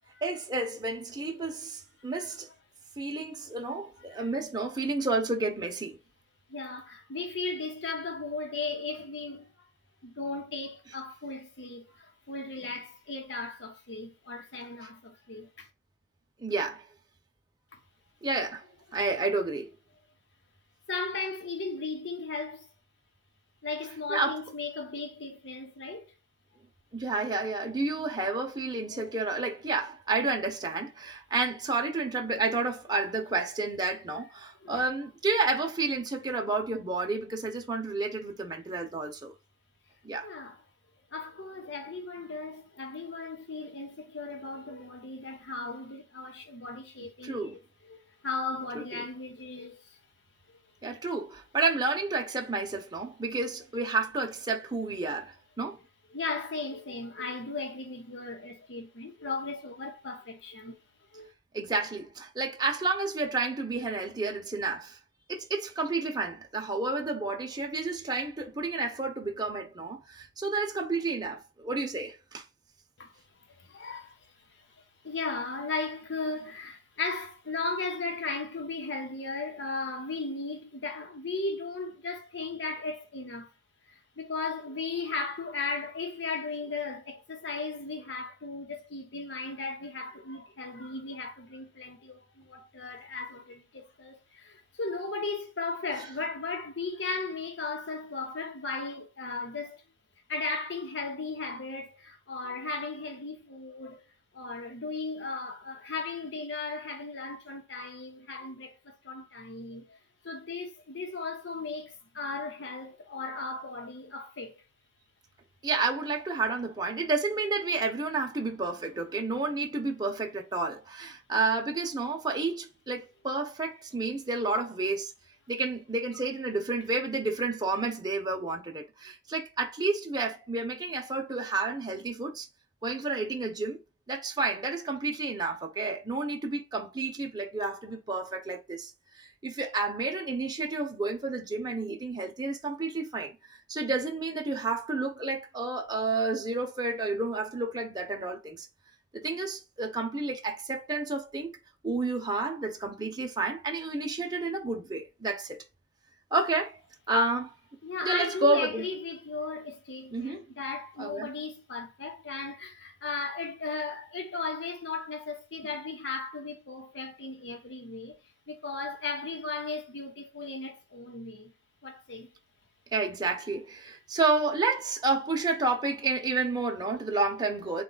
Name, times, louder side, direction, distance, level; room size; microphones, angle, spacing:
voice 1, 0.2-2.5 3.0-6.0 16.4-16.9 18.2-18.6 18.9-19.7 24.1-24.4 26.9-39.3 40.0-40.3 47.2-47.6 48.7-49.0 50.8-55.8 61.5-65.0 65.3-72.4 115.6-125.1 125.5-132.5 132.8-133.8 134.1-148.7 149.1-151.5 151.8-155.6 156.3-156.8 157.1-157.5 158.0-158.8 160.1-160.4 161.0-161.3 172.9-177.8, right 3 dB, 25° right, 0.7 m, -30 dB
voice 2, 6.5-9.5 10.0-15.7 20.9-22.7 23.6-26.1 28.9-29.2 34.6-34.9 40.2-40.6 41.1-50.0 50.5-50.6 56.1-60.8 61.1-61.3 73.0-83.5 83.9-99.8 100.3-104.0 104.3-110.0 110.2-114.6 157.8-168.2 168.5-171.5 171.8-172.3, left 3 dB, 85° left, 0.9 m, -36 dB
4.1 x 2.3 x 3.9 m
head